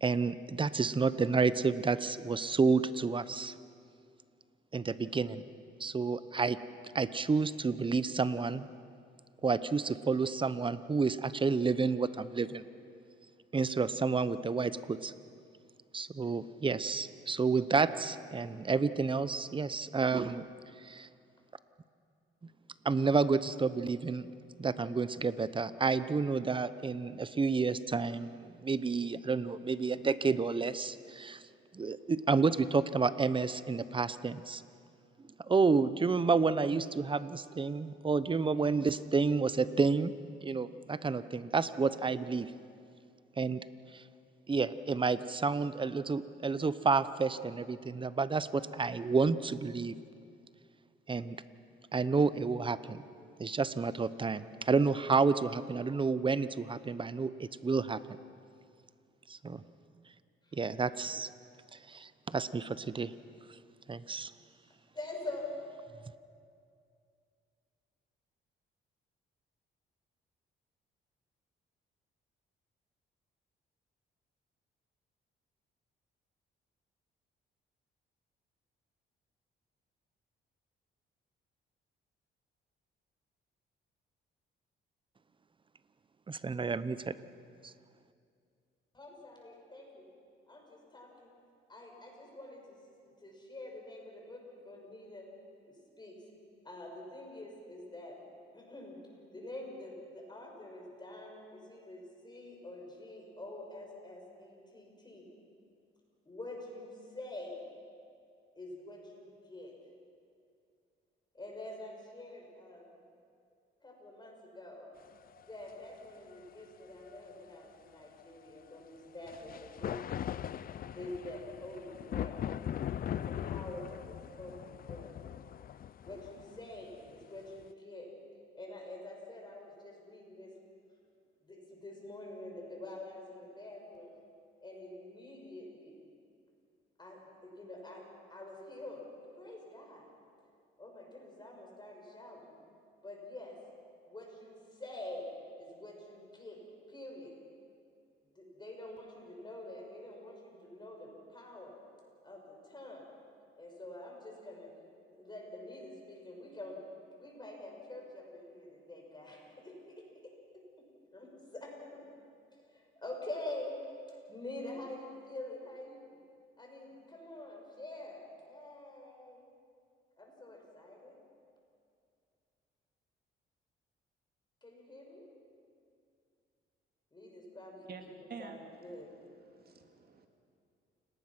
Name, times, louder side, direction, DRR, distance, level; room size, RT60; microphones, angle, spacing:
voice 1, 0.0-3.5 4.7-5.4 5.8-6.6 6.9-8.7 9.4-12.6 13.5-15.1 15.9-20.5 20.8-21.1 22.8-24.3 24.6-31.4 31.7-34.6 35.4-40.1 40.4-42.5 43.4-43.6 43.9-44.0 44.5-50.0 51.1-51.4 51.9-53.0 53.4-58.0 59.3-59.6 60.5-61.3 61.7-63.1 63.9-64.3 86.3-87.2 87.6-87.7, right 4 dB, 25° right, 15 dB, 0.8 m, -30 dB
voice 2, 64.9-65.4 88.9-90.1 90.5-91.3 91.7-92.8 93.0-95.2 95.6-96.2 96.6-98.2 98.5-99.0 99.3-105.3 106.2-107.6 108.6-109.7 111.3-112.9 113.8-114.9 115.5-120.2 120.9-122.5 123.1-125.2 126.1-128.1 128.5-130.5 131.4-134.1 134.6-136.0 137.0-138.0 138.3-139.0 139.3-140.1 140.8-142.5 143.0-143.6 144.1-145.3 145.6-146.6 146.9-147.3 148.3-151.7 152.2-153.1 153.6-154.7 155.1-156.8 157.2-160.8 161.1-162.2 162.5-163.8 164.1-166.0 166.6-168.2 168.5-169.4 170.2-171.2 174.6-175.3 177.1-178.1 178.4-178.5 178.8-179.1, left 1 dB, 20° left, 0 dB, 6.3 m, -46 dB
sound 1, 115.4-115.5 119.3-127.6, left 10 dB, 45° left, 0.5 m, -40 dB
voice 3, 178.3-180.3, right 5 dB, 50° right, 5 dB, 2.2 m, -50 dB
29.5 x 19.0 x 6.0 m, 2.4 s
cardioid pair, 90°, 20 cm